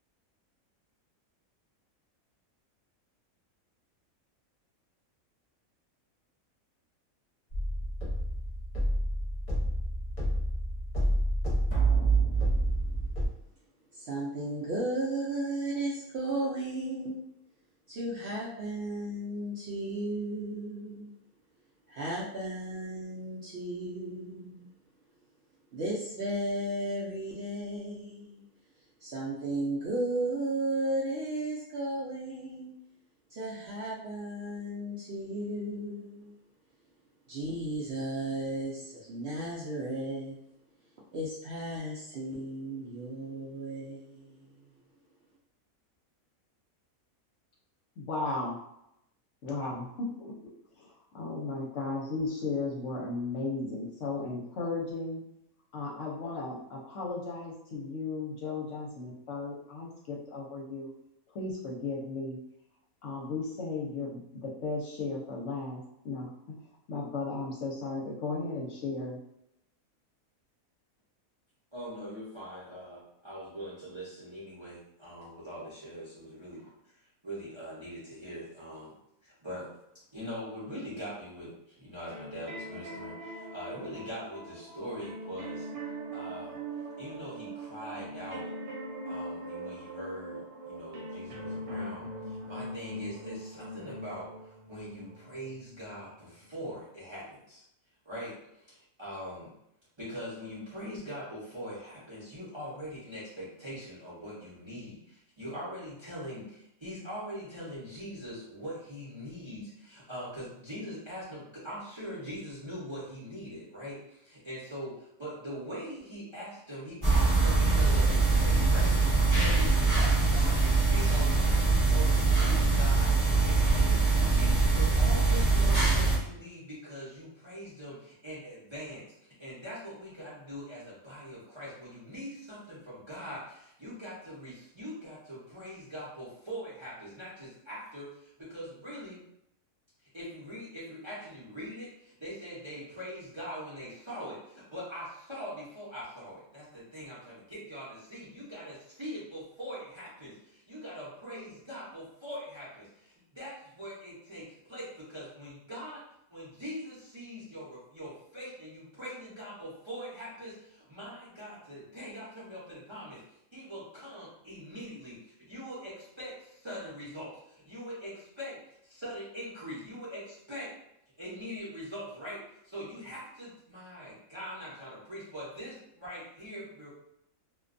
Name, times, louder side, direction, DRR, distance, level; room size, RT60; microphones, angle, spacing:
sound 1, 7.5-13.3, right 2 dB, 35° left, 0.8 m, -28 dB
voice 1, 13.9-17.2 17.9-21.1 21.9-24.7 25.7-28.4 29.0-32.7 33.3-36.3 37.3-40.4 41.1-44.5, right 1 dB, 65° right, -6 dB, 0.7 m, -34 dB
voice 2, 48.0-48.6 49.4-50.3 50.8-55.2 55.7-60.9 61.3-62.4 63.0-66.3 66.9-69.2, left 3 dB, 65° left, -3 dB, 0.9 m, -35 dB
voice 3, 71.7-76.7 77.2-78.9 79.2-79.7 80.1-85.7 86.1-86.6 87.0-88.5 89.1-94.3 94.7-97.6 98.0-99.5 100.0-129.1 129.4-139.2 140.1-156.0 156.3-163.2 163.5-170.7 171.2-176.9, equal, 25° right, -9 dB, 0.6 m, -42 dB
sound 2, 82.1-96.7, right 1 dB, 85° right, 1.1 m, -41 dB
sound 3, 117.0-126.2, right 3 dB, 5° left, 1.0 m, -23 dB
2.5 x 2.2 x 2.5 m, 0.79 s
omnidirectional pair, 1.5 m